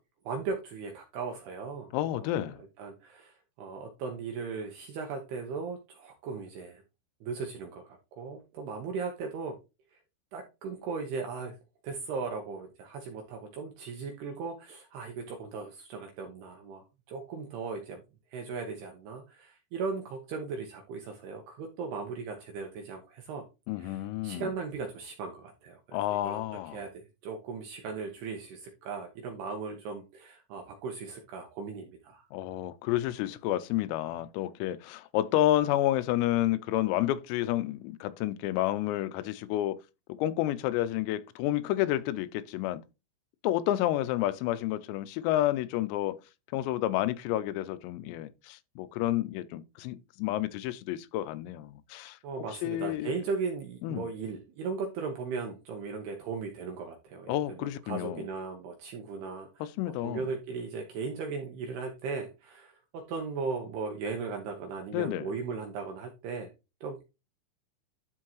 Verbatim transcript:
완벽주의에 가까워서요. 어 네. 어 일단 어 어떤 일을 시작할 때도 쪼끔 이제 늦어지는 것 같고 또 마무리할 때도 딱 끊고 이제 '아 됐어.'라고 이제 하지 못하고 좀 질질 끌고 '아 이거 쪼끔 더 수정할 데 없나.' 뭐 '쪼끔 더 이제 해 줘야 되지 않나.' 이런 걱정들이 자꾸 있어서요. 그것도 마무리가 제대로 되지 않고 해서 시간 음음. 낭비가 좀 심한 것 같아요. 그래서 '이걸 어떻게 아. 해야 돼 쪼끔 시간을 줄일 수 있을까? 이런 마음을 좀 어 바꿀 수 있을까?' 고민입니다. 어 그러실 수 있을 것 같습니다. 또 이렇게 어떤 상황에서는 그런 완벽주의 성 같은 이렇게 마음을 가지시고 또 꼼꼼히 처리하시는 게 그 도움이 크게 될 때도 있겠지만 또 어떤 상황에서는 말씀하신 것처럼 시간이 좀 더 평소보다 많이 필요하게 돼서 좀 예 뭐 그런 게 좀 그 생 마음이 드실 수도 있을 것 같네요. 어 맞습니다. 혹시 개인적인 이 뭐 음. 일 이런 것들은 보면 좀 이런 게 도움이 되는 것 같아요. 예를 어 들면 뭐 그러시군요. 가족이나 뭐 친구나 뭐 맞습니다. 동료들끼리 이제 개인적인 일을 할 때 어떤 뭐 뭐 여행을 간다거나 아니면 네네. 모임을 한다거나 할 때 좀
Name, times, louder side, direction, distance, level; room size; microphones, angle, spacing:
voice 1, 0.3-2.5 2.8-6.8 7.2-9.6 10.3-11.6 11.8-18.0 18.3-23.5 23.8-26.0 26.2-26.4 26.7-32.3 52.2-66.5 66.8-67.0, right 4 dB, 75° right, 2.4 m, -37 dB
voice 2, 1.9-2.6 23.7-24.5 25.9-26.8 32.3-39.8 40.1-42.8 43.4-46.2 46.5-52.2 52.6-53.1 53.8-54.1 57.3-58.2 59.6-60.3 64.9-65.3, left 14 dB, 90° left, 3.4 m, -30 dB
12.0 x 4.6 x 3.0 m
omnidirectional pair, 6.0 m